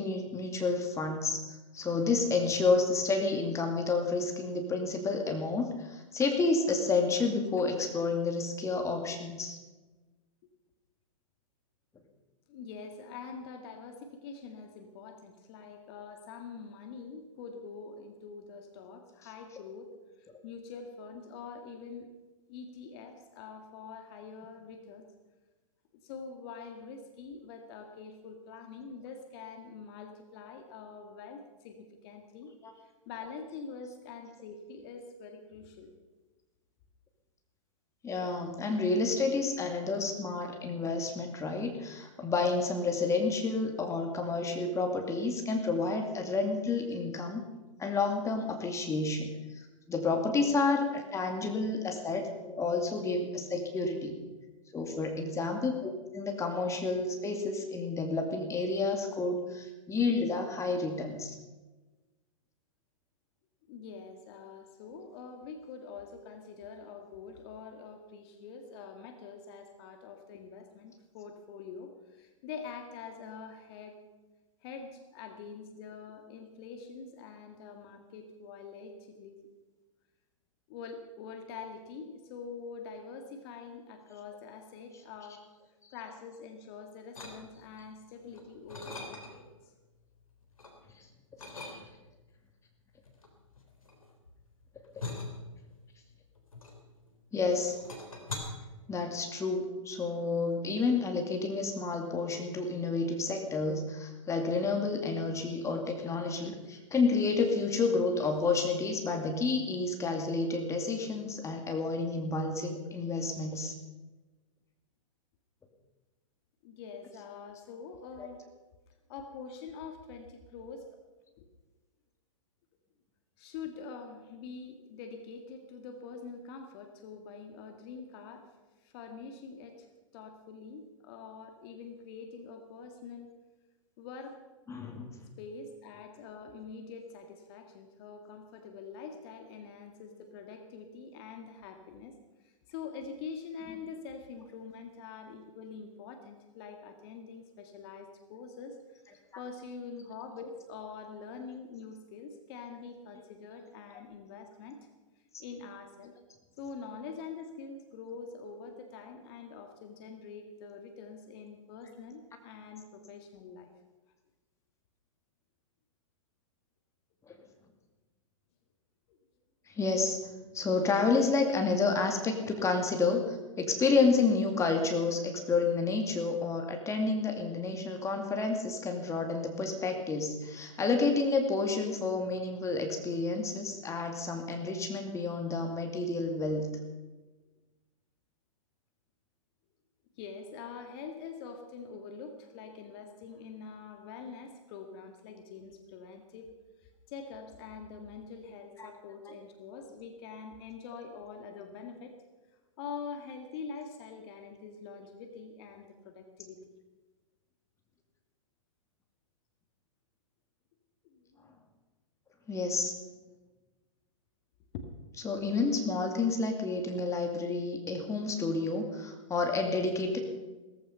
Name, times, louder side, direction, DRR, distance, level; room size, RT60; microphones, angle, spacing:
voice 1, 0.0-1.4 1.7-9.6 32.6-32.7 38.0-47.5 47.8-49.3 49.6-54.1 54.7-61.4 91.0-91.1 91.4-91.8 95.0-95.1 97.3-97.8 98.9-113.7 118.2-118.3 134.7-135.2 169.7-186.7 198.8-198.9 212.5-213.0 215.2-220.2, left 4 dB, 15° left, 4 dB, 2.4 m, -30 dB
voice 2, 12.5-19.9 20.2-22.1 22.5-25.1 26.0-32.5 32.8-35.9 51.3-51.4 63.7-74.0 74.6-79.4 80.7-85.5 85.9-89.7 116.6-118.4 119.1-121.0 121.4-121.5 123.4-128.5 128.8-129.9 130.1-133.3 134.0-134.4 135.4-154.8 155.4-156.2 156.6-163.7 169.1-169.2 190.2-196.5 196.8-202.1 202.8-206.7 211.0-211.6 214.7-214.9, left 5 dB, 45° left, 5 dB, 1.9 m, -45 dB
sound 1, 87.1-87.8 88.3-89.6 90.0-90.8 91.4-92.2 93.0-97.2 97.5-98.4, left 3 dB, 85° left, 3.6 m, -43 dB
16.5 x 15.0 x 5.7 m, 1.2 s
figure-of-eight pair, 110°, 17 cm